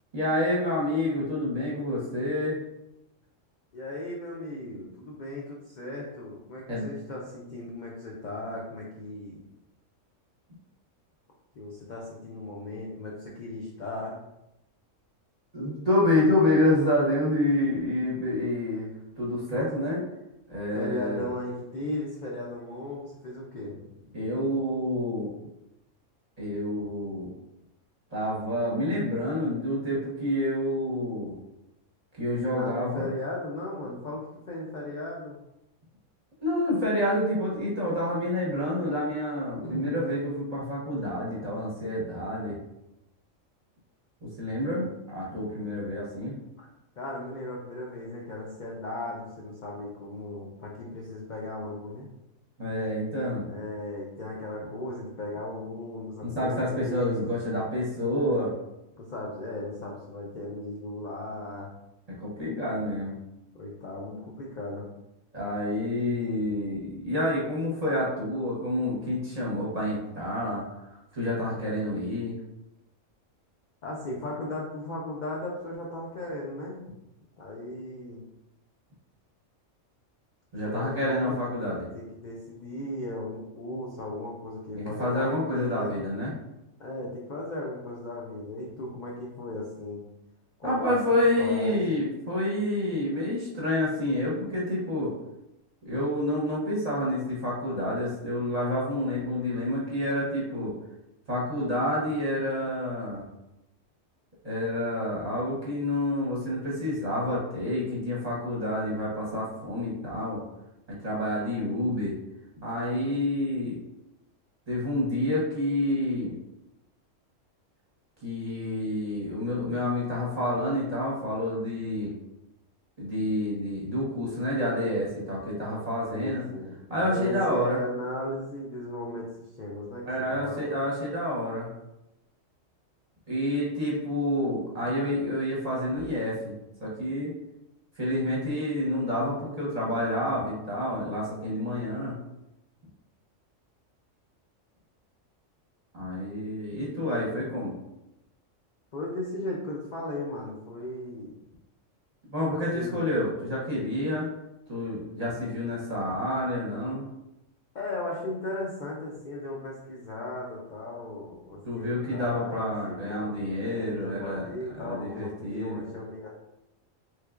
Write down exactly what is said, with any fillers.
E aí, meu amigo, tudo bem com você? E aí, meu amigo, tudo bem, tudo certo? Como é que você É, está se sentindo? Como é que você está? Como é que, que você está sentindo no momento? Como é que você queria estar? tô bem, tô bem, graças a Deus e, e- e tudo certo, né? Feriadão É, aí que teve, esse feriadão longo, você fez o quê? eu, eu tava me lembrando do tempo que eu, que eu Fez nada no jogava. feriado? Não, mano, fala o que tu fez no feriado. Não, no feriado, tipo, então, eu tava me lembrando da minha primeira vez que eu fui pra faculdade, tava na ansiedade. Você lembra a tua primeira vez assim? Cara, me lembro a primeira vez, né? Aquela ansiedade, você não sabe como, pra que precisa pegar logo, né? É, então, É, tem aquela coisa de pegar o ônibus, a não sabe se primeira as pessoas vez. gostam da pessoa, Não sabe, é, não sabe se vai ter amigo lá, é complicado mesmo. ou tal, muito complicado. Aí, e aí, como foi a tua? Como, quem te chamou pra entrar? Tu já tava querendo ir? Assim, faculdade por faculdade a pessoa já tava querendo, né? Aí Já chega tava um querendo uma momento que vai faculdade? ter que decidir algum curso, alguma coisa que Tem que fazer fazer da alguma coisa da vida. vida, né? É, tem que fazer alguma coisa da vida. E tu, como é que foi assim? Qual Rapaz, curso que tu faz? foi, foi meio estranho assim, eu, porque tipo, eu não, não pensava nisso de faculdade, eu levava um, lem- um dilema que era tipo, faculdade era. Era algo que não, você não precisava ter, quem tinha faculdade vai passar fome e tal, vai trabalhar de Uber. Aí teve um dia que, que o meu, meu amigo tava falando e tal, falou de, de, de- do curso, né, de A D S e tal, que ele tava Sim, fazendo. sim. Aí eu achei da A D S é hora. análise e desenvolvimento de sistemas, né? É, Que você aí eu achei, fala. eu achei da hora. E tipo, aí eu, i- eu ia fazer no I F, só que felizmente não dava porque eu trabalhava e tal, lá só tinha de manhã. Aí, e tu aí, foi como? Foi desse jeito que eu te falei, mano. Foi Bom, por que tu assim. escolheu? Tu já queria? Tu já se viu nessa área, não? É, eu achei interessante assim, eu dei uma pesquisada e tal, antes Tu de viu que dava entrar, pra assim, ganhar um vi, é, dinheiro, era, trabalhei e era tal, como eu podia, uma divertido. questão obrigatória.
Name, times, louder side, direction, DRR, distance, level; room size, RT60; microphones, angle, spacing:
voice 1, 0.1-2.6 6.7-6.9 15.5-18.9 19.2-20.0 20.5-21.3 24.1-25.3 26.4-27.3 28.1-31.3 32.2-33.1 36.4-42.6 44.2-46.4 52.6-53.5 56.2-58.5 62.2-63.2 65.3-70.6 71.1-72.3 80.5-81.9 84.7-86.3 90.6-95.1 95.8-100.7 101.3-103.2 104.4-110.4 110.9-112.1 112.6-113.8 114.7-116.3 118.2-122.1 123.0-126.4 126.9-127.8 130.0-131.7 133.3-136.5 136.8-137.3 138.0-142.2 145.9-147.7 152.3-154.3 154.7-157.1 161.6-164.5 164.8-165.8, left 1 dB, 35° right, -6 dB, 0.7 m, -28 dB
voice 2, 3.7-9.4 11.6-14.2 20.7-23.8 32.5-35.4 39.6-40.0 44.6-44.9 46.6-46.7 47.0-52.1 53.5-57.2 59.0-61.7 63.5-64.9 73.8-76.9 77.4-78.2 80.6-81.4 81.9-86.0 86.8-90.0 90.6-91.0 91.4-91.8 126.1-129.3 129.6-130.8 148.9-151.4 152.5-153.0 157.7-166.3, left 1 dB, 65° left, -3 dB, 0.4 m, -36 dB
3.2 x 3.2 x 2.3 m, 0.90 s
omnidirectional pair, 1.3 m